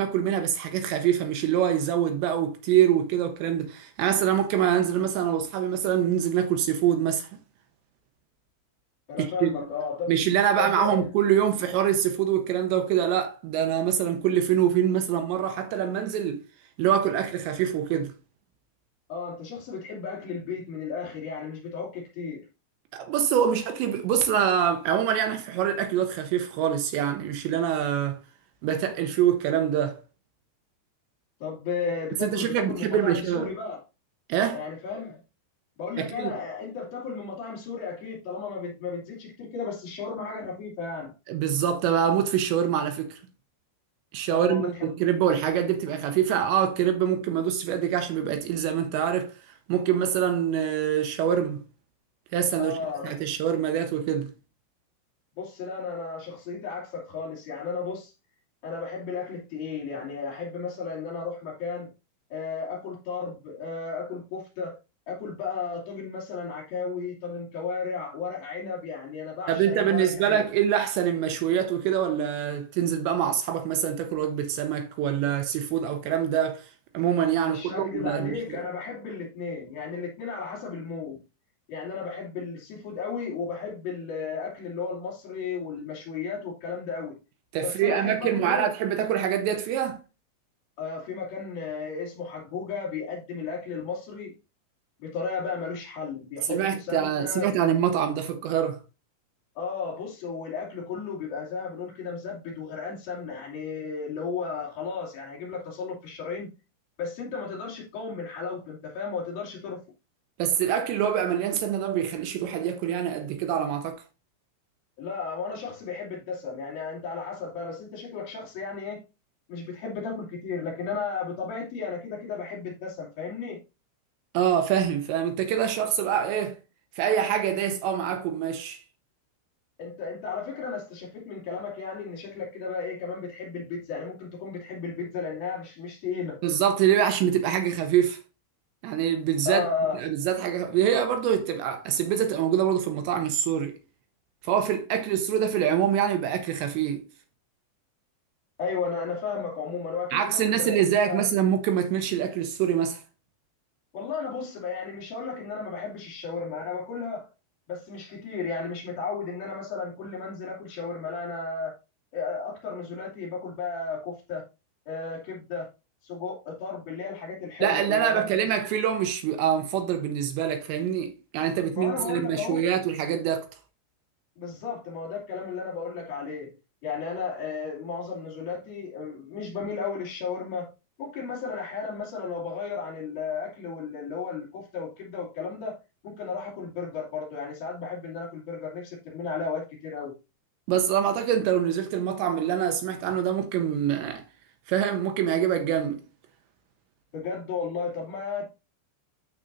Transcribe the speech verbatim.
اكل منها بس حاجات خفيفه، مش اللي هو يزود بقى وكتير وكده والكلام ده. يعني مثلا ممكن انزل مثلا انا واصحابي مثلا ننزل ناكل سي فود مثلا، انا مش فاهمك اه ده مش اللي انا بقى ده معاهم كل يوم في حوار السي فود والكلام ده وكده، لا ده انا مثلا كل فين وفين مثلا مره، حتى لما انزل اللي هو اكل اكل خفيف وكده. اه انت شخص بتحب اكل البيت من الاخر يعني، مش بتعك كتير. بص هو مش اكل ب- بص انا عموما يعني في حوار الاكل ده خفيف خالص، يعني مش اللي انا بتقل فيه والكلام ده. طب آه، بس انت بتاكل شكلك بتاكل من بتحب مطاعم سوري المشاوي. بقى؟ ايه؟ يعني فاهم. بقول لك اكيد. انا انت بتاكل من مطاعم سوري اكيد، طالما ما, بت... ما بتزيدش كتير كده، بس الشاورما حاجه خفيفه يعني. بالظبط بقى، اموت في الشاورما على فكره. اه الشاورما بتحب. والكريب والحاجات دي بتبقى خفيفه. اه الكريب ممكن ما ادوس فيه قد كده عشان بيبقى تقيل زي ما انت عارف. ممكن مثلا آه، الشاورما، هي السندوتشات بتاعت اه الشاورما ديت وكده. بص، لا انا انا شخصيتي عكسك خالص يعني. انا بص، انا بحب الاكل التقيل يعني. احب مثلا ان انا اروح مكان آه، اكل طرب، آه، اكل كفته، اكل بقى طاجن مثلا عكاوي، طاجن كوارع، ورق عنب. يعني انا طب بعشق انت الورق بالنسبه لك العنب. ايه اللي احسن، المشويات وكده ولا تنزل بقى مع اصحابك مثلا تاكل وجبه سمك ولا سي فود او الكلام ده؟ عموما يعني مش كله هكدب ولا عليك، انا المشويات؟ بحب الاثنين يعني. الاثنين على حسب المود. يعني انا بحب السي فود قوي، وبحب الاكل اللي هو المصري والمشويات والكلام ده قوي. طب بس في انا احب اماكن معينه اطلب. تحب تاكل الحاجات ديت فيها؟ آه، في مكان آه، اسمه حجوجة بيقدم الأكل المصري بطريقة بقى ملوش حل. بيحط سمعت سمعت سمكة. عن المطعم ده في القاهره. اه بص، هو الأكل كله بيبقى زي ما بنقول كده مزبد وغرقان سمنة يعني. اللي هو خلاص يعني هيجيب لك تصلب في الشرايين. بس انت ما تقدرش تقاوم من حلاوته، انت فاهم، وما تقدرش ترفض. بس الاكل اللي هو بيبقى مليان سمنه ده ما بيخليش الواحد ياكل يعني قد كده على ما اعتقد. لا، وانا شخص بيحب الدسم يعني. انت على حسب بقى، بس انت شكلك شخص يعني ايه، مش بتحب تاكل كتير. لكن انا بطبيعتي انا كده كده بحب الدسم، فاهمني. اه فاهم فاهم، انت كده شخص بقى ايه، في اي حاجه دايس اه معاكم ماشي. انت انت على فكره انا استشفيت من كلامك يعني ان شكلك كده بقى ايه كمان بتحب البيتزا. يعني ممكن تكون بتحب البيتزا لانها مش مش تقيله. بالظبط، ليه؟ عشان بتبقى حاجه خفيفه. يعني اه بالذات اه بالذات حاجه هي برضه بتبقى، أصل البيتزا بتبقى موجوده برضه في المطاعم السوري. فهو في الاكل السوري ده في العموم يعني بيبقى اكل خفيف. ايوه، انا انا فاهمك عموما، واكيد في عكس ناس الناس اللي بتحب زيك بقى. مثلا ممكن ما تملش الاكل السوري مثلا. والله انا بص بقى، يعني مش هقول لك ان انا ما بحبش الشاورما، انا باكلها بس مش كتير يعني. مش متعود ان انا مثلا كل ما انزل اكل شاورما، لا انا اكتر نزولاتي باكل بقى كفته، آه، كبده، سجق، طرب، اللي هي الحاجات لا الحلوه اللي دي انا يعني. انا بكلمك فيه اللي هو مش بيبقى مفضل بالنسبه لك، فاهمني؟ يعني انت ما بتميل انا مثلا بقول لك اهو. للمشويات والحاجات دي اكتر. بالظبط، ما هو ده الكلام اللي انا بقول لك عليه يعني. انا آه، معظم نزولاتي آه، مش بميل قوي للشاورما. ممكن مثلا احيانا مثلا لو بغير عن الاكل واللي هو الكفته والكبده والكلام ده، ممكن اروح اكل برجر برضو يعني. ساعات بحب ان انا اكل برجر، نفسي بترميني عليها اوقات كتير قوي. بس انا اعتقد انت لو نزلت المطعم اللي انا سمعت عنه ده ممكن آه، فاهم، ممكن يعجبك جامد. بجد والله. طب ما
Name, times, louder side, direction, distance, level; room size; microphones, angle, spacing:
voice 1, 0.0-7.3 9.2-9.5 10.1-16.4 16.8-18.1 22.9-28.2 28.6-30.0 32.2-33.5 34.3-34.6 36.0-36.3 41.3-43.2 44.1-49.3 49.7-51.6 52.3-52.8 53.0-54.3 69.5-76.7 76.9-78.6 87.5-90.0 96.5-98.8 110.4-114.0 124.3-126.6 127.0-128.8 136.4-138.2 138.8-139.7 140.0-143.8 144.4-147.0 150.1-153.0 167.6-173.5 190.7-194.2 194.7-196.0, right 9 dB, 80° right, 2.8 m, -25 dB
voice 2, 9.1-10.2 10.6-11.0 19.1-22.5 31.4-33.8 34.5-35.2 35.8-41.1 44.3-44.9 52.6-53.1 55.4-58.1 58.6-61.9 62.3-64.8 65.1-70.4 77.4-81.2 81.7-87.2 87.6-88.7 90.8-94.3 95.0-97.5 99.6-106.5 107.0-109.8 115.0-119.0 119.5-123.6 129.8-136.4 139.5-140.0 148.6-151.3 153.9-157.3 157.7-161.8 162.1-164.4 164.9-165.7 166.0-168.4 171.7-172.6 174.4-176.5 176.8-180.7 181.0-185.8 186.0-190.1 197.1-198.4, left 5 dB, 55° left, 4.1 m, -34 dB
12.5 x 4.6 x 2.6 m
omnidirectional pair, 5.4 m